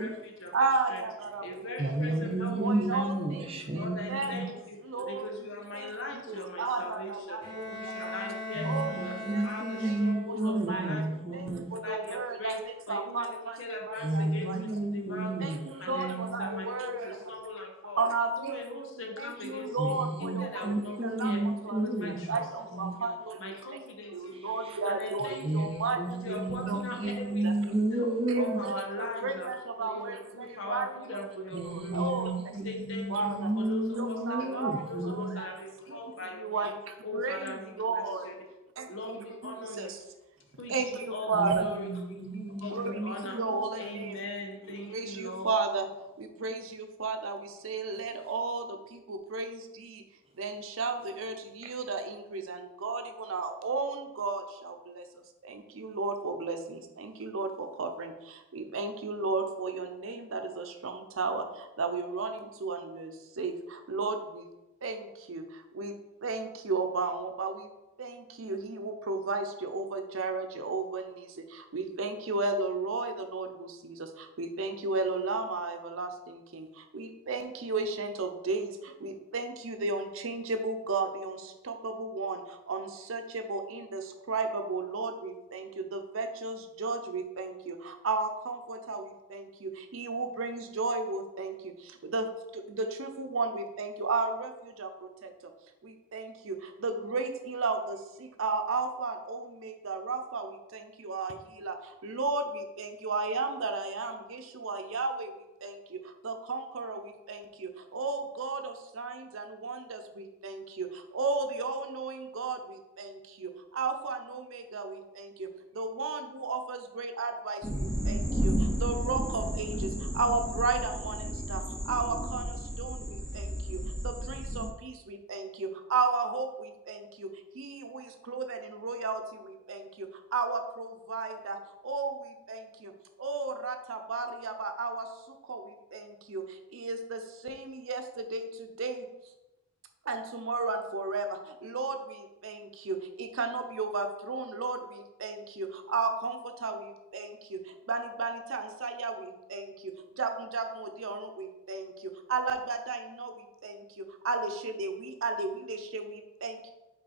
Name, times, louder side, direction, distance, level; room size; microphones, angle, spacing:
voice 1, 0.0-1.0 1.4-3.4 3.7-4.8 5.1-18.1 18.4-22.5 22.8-23.1 23.4-24.6 24.8-25.7 26.1-27.5 27.9-32.2 32.6-36.7 37.0-38.4 38.9-40.0 40.6-41.9 42.6-43.5 43.8-45.5, left 1 dB, 70° left, 1.0 m, -40 dB
voice 2, 0.5-1.9 2.6-4.5 4.8-5.3 5.7-5.9 6.3-8.2 8.6-9.4 9.8-10.0 10.3-10.9 11.1-14.6 15.2-17.2 18.0-18.5 19.2-20.7 21.0-21.3 21.6-23.5 24.1-26.0 26.3-26.4 26.7-27.5 28.3-30.9 31.6-32.3 33.1-33.5 34.0-35.5 35.9-38.3 38.8-40.0 40.7-41.7 42.7-44.2 44.9-45.9 46.2-50.0 50.3-55.1 55.4-64.5 64.8-65.9 66.2-67.7 68.0-92.3 92.5-95.3 95.8-105.3 105.6-127.3 127.5-131.6 131.8-132.9 133.2-139.0 140.0-156.7, right 3 dB, 80° right, 0.7 m, -34 dB
voice 3, 1.8-4.4 8.6-11.7 14.0-15.6 15.9-16.6 19.8-20.4 20.6-22.4 22.7-22.9 25.4-28.6 31.5-35.3 41.3-43.5, right 2 dB, 30° right, 0.7 m, -32 dB
Bowed string instrument, 7.4-10.6, left 1 dB, 20° left, 1.9 m, -40 dB
sound 1, 117.6-124.7, right 1 dB, 5° left, 0.8 m, -32 dB
5.5 x 4.3 x 4.2 m
head